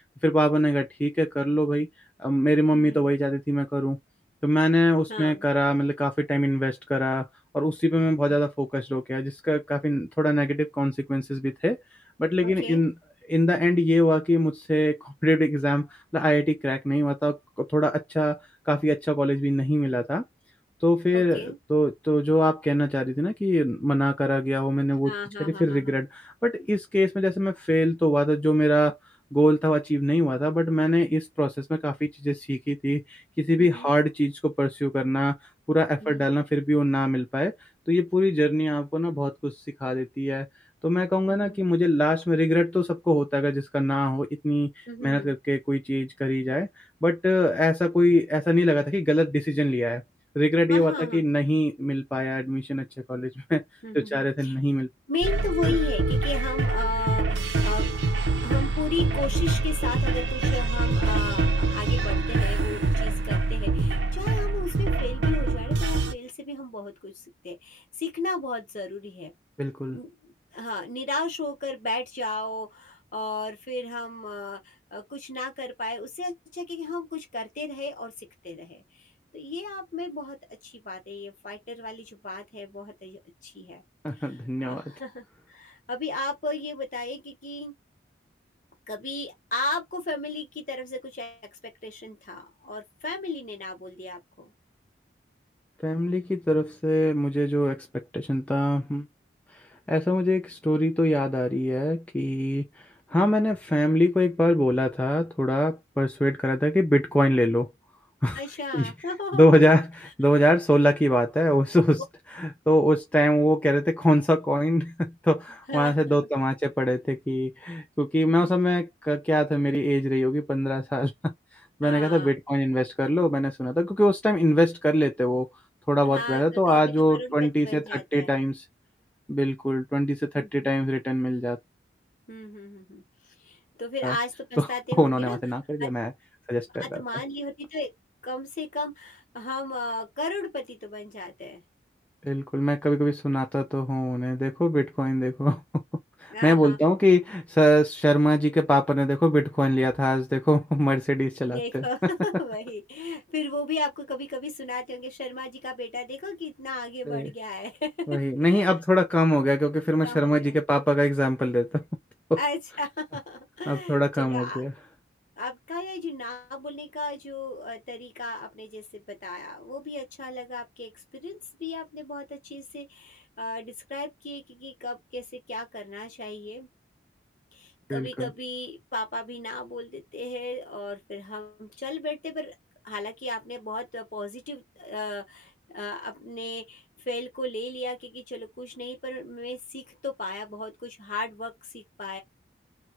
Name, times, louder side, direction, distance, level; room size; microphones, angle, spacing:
voice 1, 0.2-1.9 2.2-4.0 4.4-7.3 7.5-11.8 12.2-12.9 13.3-18.4 18.7-20.2 20.8-25.1 25.4-29.0 29.3-35.4 35.7-37.5 37.9-40.5 40.8-50.0 50.4-53.6 53.9-54.9 69.6-70.0 84.0-84.8 95.8-99.1 99.5-107.7 108.2-108.4 108.7-108.9 109.3-112.0 112.3-121.3 121.8-125.5 125.9-128.6 129.3-131.6 134.0-134.2 134.6-134.7 135.0-136.1 136.5-136.8 142.2-145.8 146.2-151.8 157.1-157.3 158.1-161.8 162.3-162.4 163.7-164.7 177.9-178.3, equal, 10° left, 0.3 m, -23 dB
voice 2, 2.7-3.1 5.1-5.5 12.4-12.8 21.1-21.6 25.0-26.0 33.6-33.9 36.0-36.3 41.3-41.6 44.9-45.3 50.7-51.2 53.8-54.5 55.1-57.9 58.4-67.1 67.4-69.3 69.9-78.1 78.4-78.8 79.3-80.4 80.6-83.8 84.2-87.7 88.9-91.4 91.8-94.5 108.3-109.8 112.0-112.1 115.7-116.3 121.8-122.4 126.0-128.3 130.3-130.7 132.3-133.0 133.4-135.4 135.8-135.9 136.8-137.9 138.2-141.6 146.3-146.8 151.5-158.7 160.0-160.6 162.4-164.6 165.4-176.7 177.5-182.5 182.8-192.2, left 2 dB, 45° left, 1.0 m, -34 dB
sound 1, 55.2-66.1, right 3 dB, 85° right, 0.5 m, -25 dB
3.1 x 2.3 x 2.9 m
head